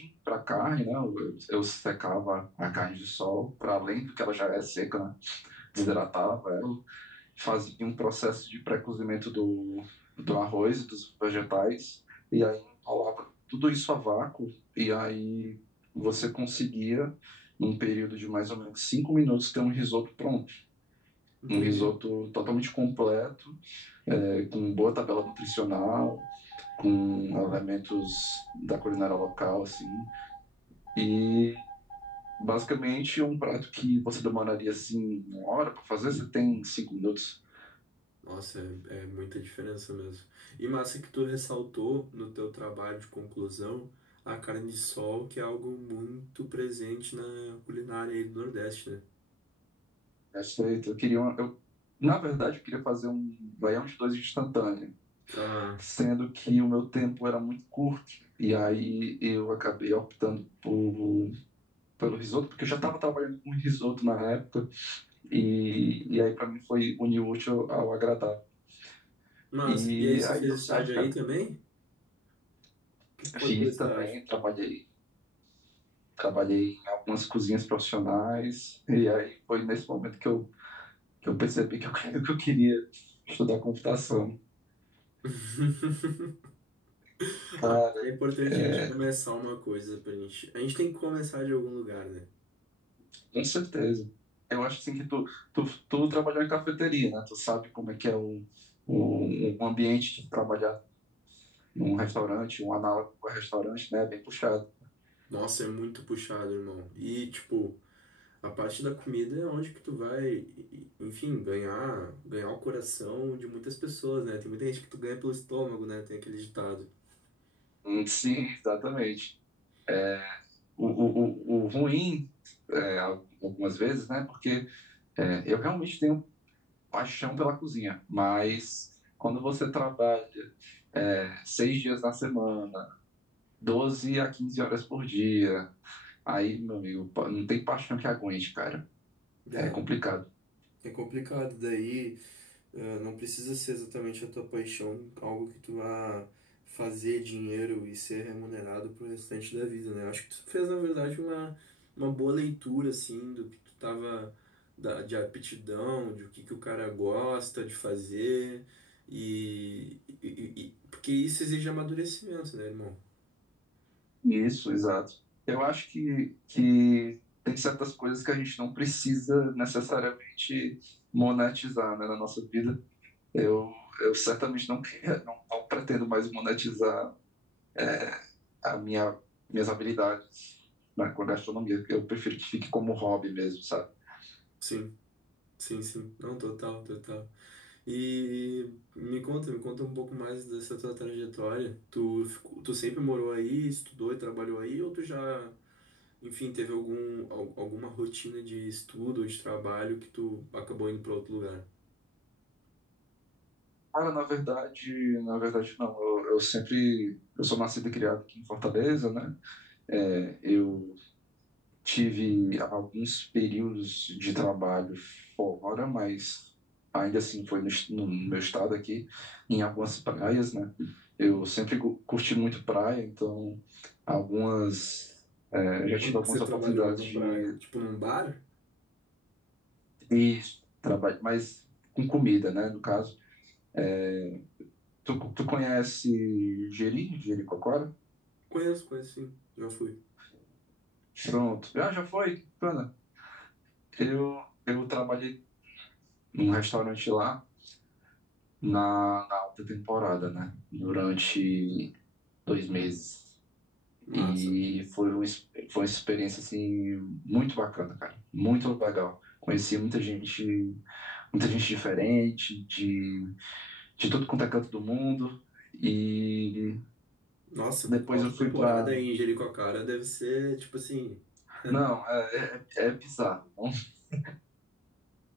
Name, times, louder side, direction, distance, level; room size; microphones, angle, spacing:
voice 1, 0.0-13.1 13.5-14.5 14.8-15.5 15.9-20.6 21.5-30.3 31.0-31.6 32.4-37.7 50.3-51.5 52.0-54.9 55.3-55.5 55.9-61.4 62.0-65.0 65.3-68.3 68.7-69.0 69.7-71.0 73.3-74.8 76.2-80.9 81.2-83.0 83.3-84.3 87.6-88.0 88.5-88.9 93.3-94.0 94.5-98.4 98.9-100.7 101.7-104.6 117.8-119.3 119.9-120.4 120.8-122.2 122.7-126.2 126.9-128.8 129.2-132.8 133.6-138.8 139.5-140.2 164.2-165.0 165.5-167.1 167.4-172.7 173.3-177.1 177.7-178.2 178.6-179.1 179.5-180.5 181.0-184.4 203.9-208.2 208.5-210.9 211.8-216.4 216.9-220.9 221.2-225.1 225.5-226.4 226.7-227.5 230.1-230.5 230.8-231.5 231.9-233.1 233.7-234.4 235.1-237.9 241.2-242.3 242.6-242.9 243.2-243.5 243.9-245.3 245.7-245.8 246.3-247.3 247.6-247.7 248.6-251.9 252.5-253.2 254.1-255.4 255.7-257.9 258.3-259.1 259.5-265.3 265.8-266.8 267.9-269.0 271.5-273.9 274.2-274.3, left 1 dB, 10° right, 3.0 m, -30 dB
voice 2, 21.4-21.9 38.2-43.9 44.2-49.0 55.3-55.8 69.5-71.5 73.2-74.1 85.2-86.3 87.2-92.2 105.3-116.9 139.5-139.8 140.8-146.3 146.7-153.5 153.8-154.3 154.8-159.9 160.2-160.7 161.0-163.0 184.6-184.9 185.6-195.5 196.2-201.6 226.0-228.4 238.5-239.3 239.6-239.9 254.1-254.3 267.5-271.2 271.5-271.7, right 1 dB, 60° right, 2.9 m, -34 dB
sound 1, 25.1-27.4 27.9-30.4 30.9-32.6, right 6 dB, 15° left, 3.0 m, -42 dB
8.6 x 4.4 x 4.8 m
head